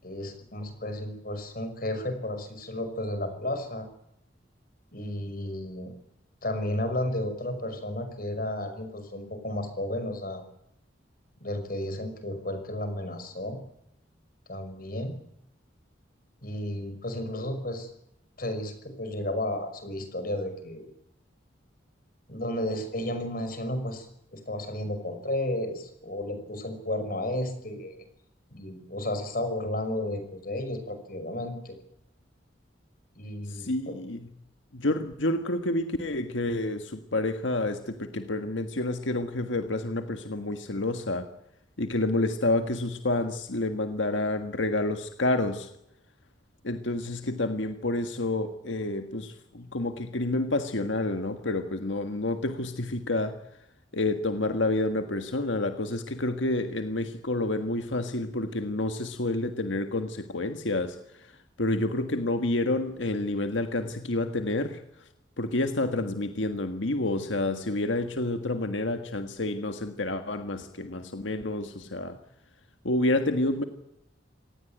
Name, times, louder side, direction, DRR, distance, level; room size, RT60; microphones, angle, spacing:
voice 1, 0.0-3.9 4.9-5.9 6.4-10.4 11.4-13.6 14.5-15.2 16.4-17.9 18.4-20.9 22.3-24.1 24.3-28.0 28.5-31.8 33.1-34.0, left 1 dB, 50° left, 8 dB, 5.7 m, -33 dB
voice 2, 33.5-34.3 34.7-41.3 41.8-45.7 46.6-53.4 53.9-61.3 61.6-64.8 65.4-72.2 72.8-73.6, left 2 dB, 90° left, 7 dB, 1.7 m, -29 dB
26.5 x 18.5 x 9.0 m, 0.80 s
head